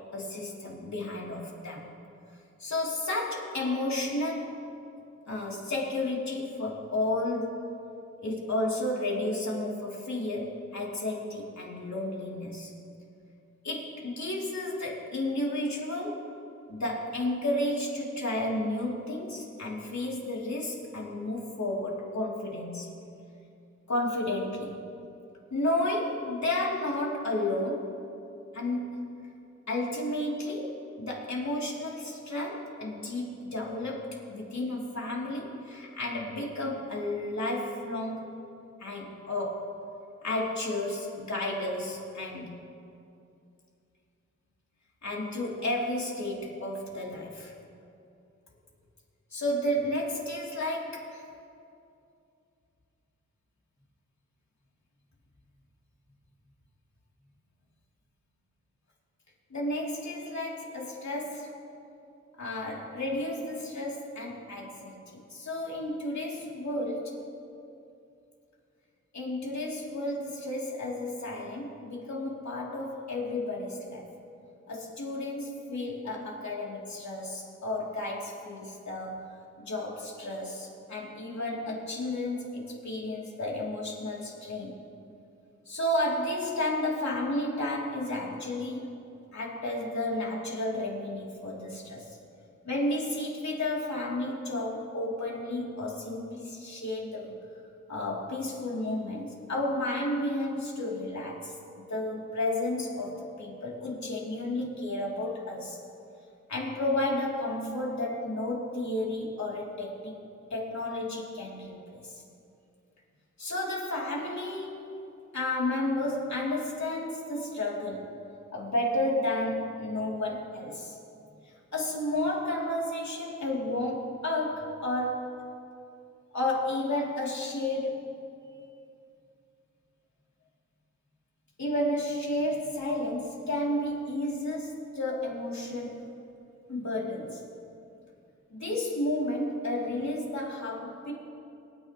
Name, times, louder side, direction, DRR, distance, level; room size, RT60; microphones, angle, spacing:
voice 1, 0.1-1.9 2.6-4.6 5.3-7.7 8.2-12.7 13.6-16.3 16.7-23.0 23.9-24.8 25.5-28.0 28.5-29.0 29.7-38.3 38.8-39.6 40.2-42.6 45.0-47.5 49.3-51.2 59.5-61.5 62.4-67.2 69.1-74.1 74.7-84.8 85.7-88.9 89.3-92.2 92.6-97.3 97.9-105.8 106.5-110.2 110.5-112.2 113.4-114.9 115.3-118.2 118.5-120.9 121.7-125.4 126.3-128.2 131.6-136.2 136.7-137.4 138.5-141.1, left 1 dB, 65° left, -4 dB, 3.0 m, -32 dB
25.0 x 10.0 x 3.0 m, 2.6 s
cardioid pair, 65°, 30 cm